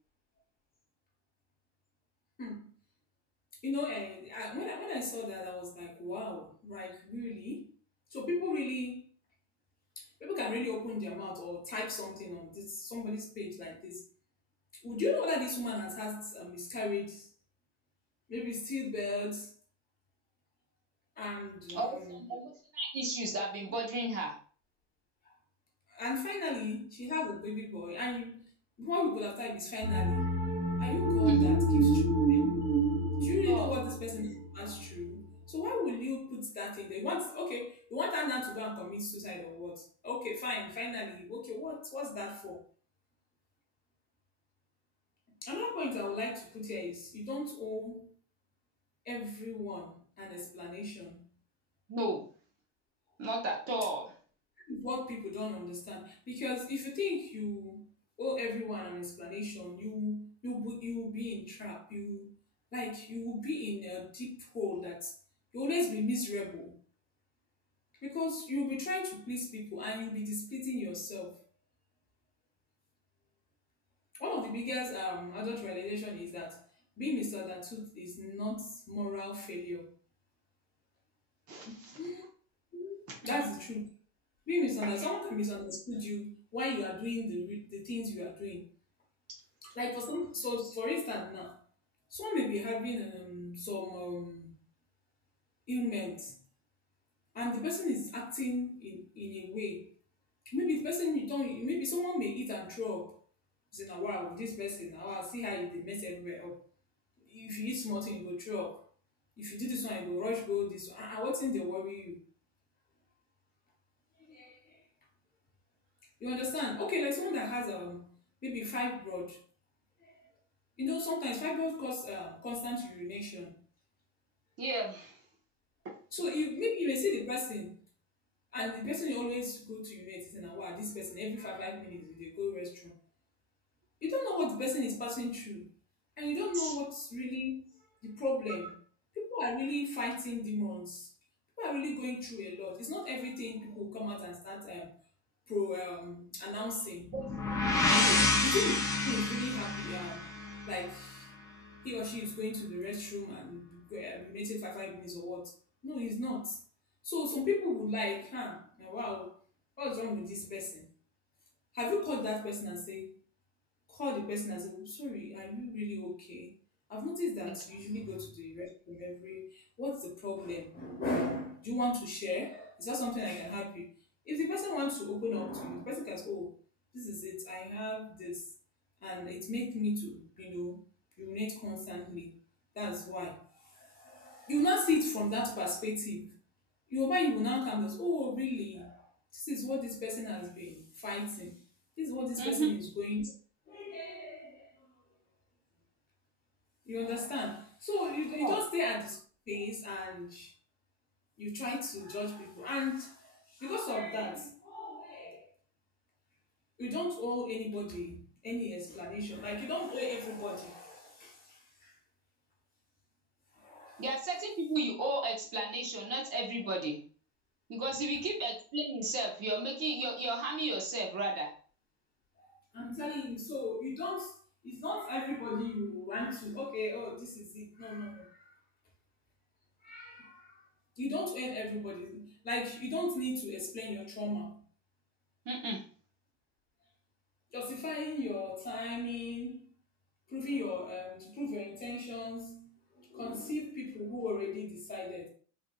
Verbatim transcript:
You know, and I, when, I, when I saw that, I was like, wow, like really? So people really, people can really open their mouth or type something on this somebody's page like this. Would you know that this woman has had a miscarriage, maybe stillbirth, and Or some um, emotional issues that have been bothering her. and finally she has a baby boy? And what we could have typed is finally, are you God that gives children? Do you really know Oh, what this person has through? So why will you put that in there? You want okay, you want her now to go and commit suicide or what? Okay, fine, finally. Okay, what what's that for? Another point I would like to put here is you don't owe everyone an explanation. no, not at all. What people don't understand. Because if you think you owe everyone an explanation, you you will- you will be in trap. You like you will be in a deep hole that you always be miserable. Because you'll be trying to please people and you'll be displeasing yourself. One of the biggest um, adult realization is that being misunderstood is not moral failure. That's the truth. Being misunderstood, someone can misunderstood you while you are doing the, re- the things you are doing. Like for some, so for instance now, someone may be having um, some um, ailment and the person is acting in, in a way. Maybe the person you don't, maybe someone may eat and throw up. Say, now wow, this person, now I see how they mess everywhere up. If you eat small thing, you go throw up. If you do this one, you go rush, go this one. And what thing they worry you? You understand? Okay, like someone that has um maybe fibroid. You know, sometimes fibroid cause uh, constant urination. Yeah. So you maybe you may see the person and the person you always go to urinate and wow, this person every five five minutes they go restroom. You don't know what the person is passing through, and you don't know what's really the problem. People are really fighting demons. People are really going through a lot. It's not everything people will come out and start um, pro um, announcing. You think the person is really happy, um, like he or she is going to the restroom and go- uh, waiting for five minutes or what? No, he's not. So some people would like, huh, now, wow, what's wrong with this person? Have you called that person and say, call the person and say, "Oh, sorry, are you really okay? I've noticed that you usually go to the restroom every. What's the problem? Do you want to share? Is that something I can help you?" If the person wants to open up to you, the person can say, "Oh, this is it. I have this, and it makes me to, you know, urinate constantly. That's why." You will not see it from that perspective. Your mind will now come as, "Oh, really? This is what this person has been fighting. This is what this person is going." You understand? So you, you Oh, just stay at the space and you try to judge people. And because of that, you don't owe anybody any explanation. Like you don't owe everybody. there are certain people you owe explanation, not everybody. Because if you keep explaining self, you're making you're you're harming yourself rather. I'm telling you, so you don't it's not everybody you want to okay, oh this is it. No, no, no. You don't owe everybody. Like you don't need to explain your trauma. Mm-mm. Justifying your timing, proving your um, to prove your intentions, conceive people who already decided.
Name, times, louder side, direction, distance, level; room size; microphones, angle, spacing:
voice 1, 3.6-7.7 8.1-9.1 10.0-14.0 14.8-17.3 18.3-19.5 21.2-22.2 25.9-28.4 28.8-30.3 30.8-32.0 32.3-32.6 33.2-42.6 45.4-48.1 49.0-51.2 54.7-57.8 58.2-62.3 62.7-65.1 65.5-66.7 68.0-71.4 74.2-76.6 77.0-79.9 81.6-82.2 82.7-83.8 84.5-88.6 89.6-91.6 92.1-94.6 95.7-96.3 97.3-99.9 100.5-103.2 103.7-106.6 107.3-108.8 109.4-112.2 114.3-114.6 116.2-118.1 118.4-119.4 120.0-120.2 120.8-123.6 126.1-127.8 128.5-132.9 134.0-135.7 136.2-137.7 138.0-138.8 139.2-141.1 141.6-144.9 145.5-147.0 148.4-148.8 149.0-150.3 150.7-151.3 151.8-155.5 155.8-156.6 157.0-159.4 159.8-160.9 161.7-163.1 163.9-166.5 166.9-173.9 174.3-176.5 176.9-178.4 179.0-180.8 181.2-182.4 182.7-183.4 183.7-186.3 186.9-189.0 189.3-191.6 192.0-193.3 193.7-194.7 196.9-199.2 199.5-200.5 201.4-205.5 206.8-211.9 213.6-214.0 216.6-216.7 222.5-224.4 224.6-228.5 229.8-230.6 231.0-234.6 237.5-239.6 240.3-245.3, left 2 dB, 25° left, 1.2 m, -36 dB
voice 2, 21.7-24.3 31.3-31.5 33.5-33.7 51.9-52.2 53.2-54.0 81.5-82.0 83.1-83.3 89.6-89.7 124.6-125.1 136.5-136.7 147.1-147.2 147.8-148.2 167.4-167.5 192.4-192.7 198.3-198.6 214.0-217.0 217.7-221.5 235.5-235.8, right 2 dB, 40° right, 1.0 m, -34 dB
sound 1, 29.8-35.1, right 2 dB, 80° right, 1.2 m, -28 dB
sound 2, 147.1-151.0, left 2 dB, 10° left, 0.4 m, -29 dB
3.5 x 2.5 x 2.4 m
supercardioid pair, 115°, 35 cm